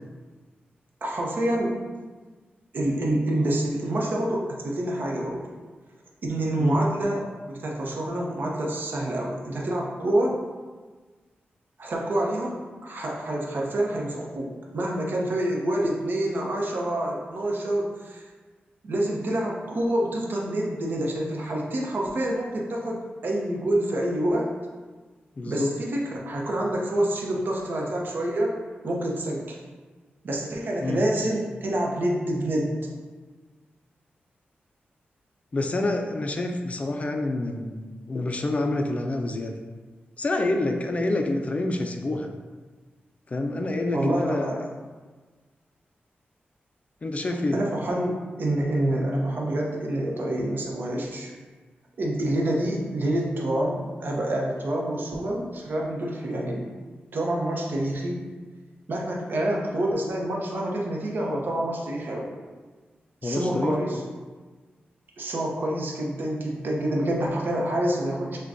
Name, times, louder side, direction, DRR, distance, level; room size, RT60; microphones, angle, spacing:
voice 1, 1.0-1.8 2.7-5.4 6.2-10.4 11.8-18.2 18.8-24.5 25.5-28.6 28.8-29.6 30.2-32.7 43.9-44.6 47.5-51.3 52.0-56.7 57.1-58.2 58.9-62.3 63.2-64.0 65.2-68.4, right 1 dB, 60° right, -2 dB, 0.7 m, -27 dB
voice 2, 25.4-25.8 30.8-31.0 35.5-37.8 38.1-39.5 40.2-42.3 43.3-44.6 47.0-47.6 63.2-64.0, left 2 dB, 35° left, 4 dB, 0.3 m, -27 dB
5.9 x 2.2 x 2.6 m, 1.4 s
wide cardioid pair, 105°, 4 cm